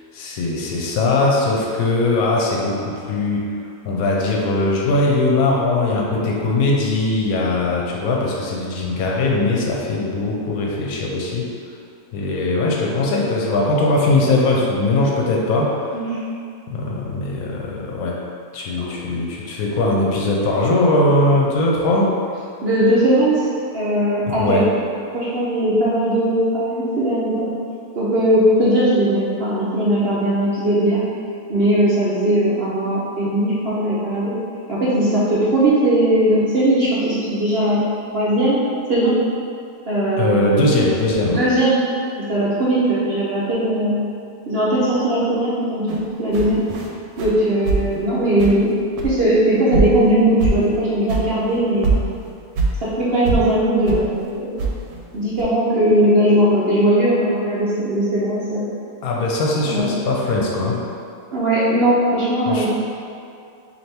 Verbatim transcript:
C'est c'est ça, sauf que, ah, c'est beaucoup plus, on va dire, heu, joyeux, marrant. Il y a un côté comédie, il y a tu vois? Parce que c'est du Jim Carrey, mais ça fait beaucoup réfléchir aussi et ouais, je te le conseille, de voir. Quand tu auras fini Severance, parce que le mélange peut-être pas, heu, mais heu, ouais, tu tu tu te fais quoi? Un épisode par jour, heu, deux-trois? De de Severance? Heu, un peu. Ouais. Franchement, j'ai pas mal de travail ces derniers temps. Donc heu, pour te dire, je l'ai même enfin, du coup, j'en ai regardé un épisode hier, mais heu, ça faisait, heu, un mois et demi, je crois, que j'avais pas regardé et en fait, ils sortent trop vite les leurs séries. Je crois qu'ils sont déjà à la troisième saison. Heu, Heu, deuxième, deuxième, ouais. deuxième et ça va trop vite. J'avais à peine, heu ils ont à peine sorti la première qu'ils ont déjà sorti la deuxième. Donc heu, non, mais en plus, heu, des fois, ça dépend du mood, tu vois? Des fois, j'aime bien regarder, mais ça te met quand même dans un mood, heu, différent que de la joie, quoi. Tu es joyeux en train de regarder Se de Severance, heu Ah bah, ça, c'est sûr, c'est pas Friends, quoi, hein. Ouais, non, franchement, heu, Franch non.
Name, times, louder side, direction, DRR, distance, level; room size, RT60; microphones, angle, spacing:
voice 1, 0.1-11.5 12.1-16.0 16.7-18.2 18.5-22.1 24.4-24.7 40.2-41.4 59.0-60.8 62.5-62.7, left 2 dB, 75° left, -2 dB, 1.0 m, -20 dB
voice 2, 22.6-24.7 25.1-27.5 27.9-31.0 31.5-34.3 34.7-37.8 38.1-38.6 38.9-39.1 39.9-40.7 40.9-41.1 41.3-41.8 42.3-44.0 44.5-45.9 46.2-46.6 47.2-48.7 49.0-51.9 53.0-54.6 55.1-58.7 59.6-59.9 61.3-62.7, right 1 dB, 55° right, -9 dB, 0.7 m, -19 dB
sound 1, 45.9-46.0 46.3-46.9 47.2-47.4 47.6-48.0 48.4-48.7 49.0-49.4 49.7-50.1 50.4-50.8 51.1-51.3 51.6-51.7 51.8-52.8 53.3-53.5 53.9-54.1 54.6-55.0 55.4-55.5, right 3 dB, 85° right, 1.1 m, -22 dB
3.3 x 2.7 x 4.2 m, 2.4 s
omnidirectional pair, 1.6 m